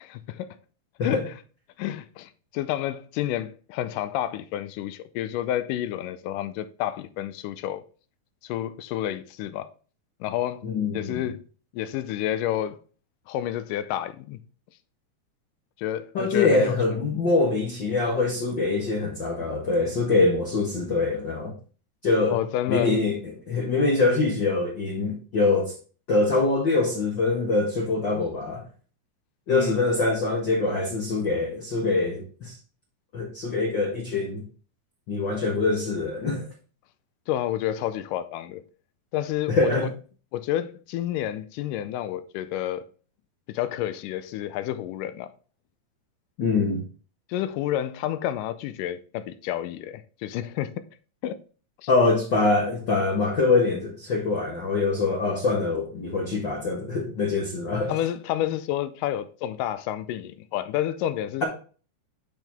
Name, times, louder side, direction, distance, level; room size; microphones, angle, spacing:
voice 1, 0.0-0.6 1.0-1.3 1.8-7.9 8.4-9.7 10.2-10.6 10.9-11.4 11.7-12.8 13.3-14.4 15.8-17.0 22.3-23.0 29.5-29.8 37.3-38.6 39.1-39.9 40.3-42.9 43.5-45.3 47.3-50.9 51.2-51.4 51.8-51.9 57.9-61.4, left 12 dB, 80° left, 1.9 m, -30 dB
voice 2, 10.6-11.2 16.1-21.5 22.0-22.4 22.7-23.2 23.5-25.7 26.1-28.6 29.5-32.5 33.1-34.4 35.1-36.5 39.5-39.9 46.4-46.8 51.9-57.9, left 3 dB, 60° left, 1.2 m, -24 dB
9.8 x 4.6 x 3.4 m
omnidirectional pair, 4.3 m